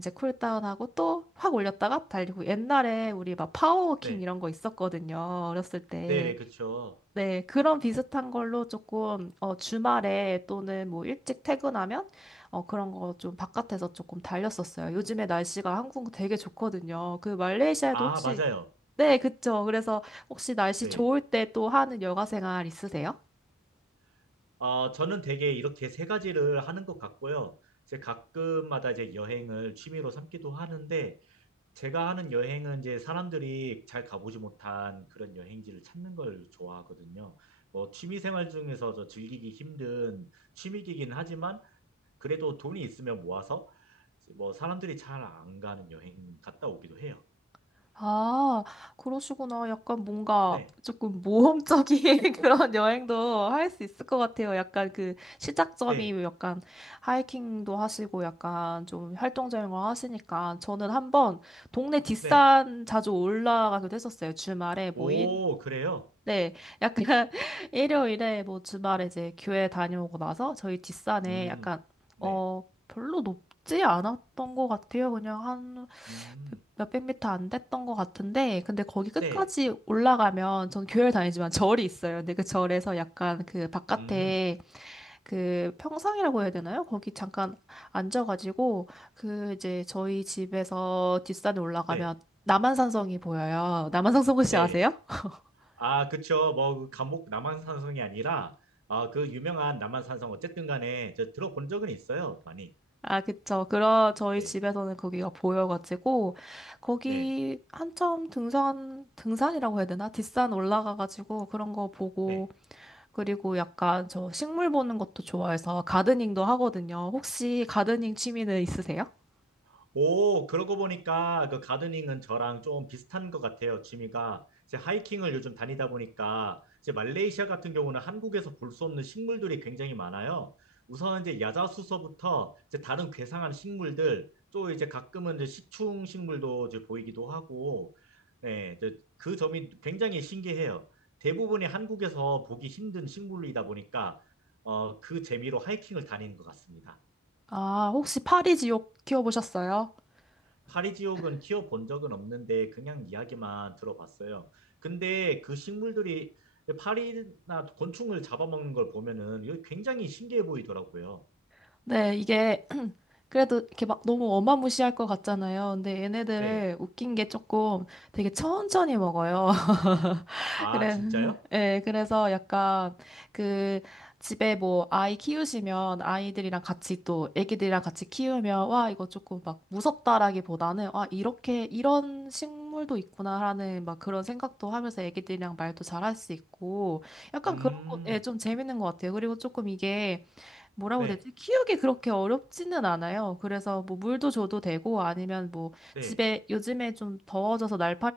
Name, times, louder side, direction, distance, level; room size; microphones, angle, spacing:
voice 1, 0.0-6.3 7.2-18.4 19.0-23.1 48.0-50.6 50.8-65.3 66.3-71.8 72.2-72.6 72.9-73.4 73.7-76.3 76.8-92.1 92.5-95.4 103.0-112.5 112.7-119.1 147.5-149.9 161.9-162.9 163.3-198.1, equal, ahead, 0.5 m, -29 dB
voice 2, 6.1-7.0 17.9-18.7 20.8-21.0 24.6-27.5 27.9-31.1 31.8-37.3 37.7-40.3 40.6-41.6 42.2-43.6 44.3-47.2 50.5-50.7 55.9-56.1 62.2-62.4 64.9-66.0 71.3-71.7 72.2-72.4 76.1-76.6 79.2-79.5 83.9-84.4 91.9-92.1 94.5-94.8 95.8-98.5 98.9-102.7 104.4-104.5 107.1-107.3 112.2-112.4 119.7-124.4 124.7-126.6 126.8-130.5 130.9-134.3 134.5-137.9 138.4-140.8 141.2-144.1 144.6-147.0 150.7-154.5 154.8-156.3 156.7-161.2 166.4-166.6 170.6-171.4 187.4-188.2 191.0-191.2 195.9-196.2, right 4 dB, 70° right, 1.1 m, -32 dB
11.0 x 4.7 x 6.5 m
head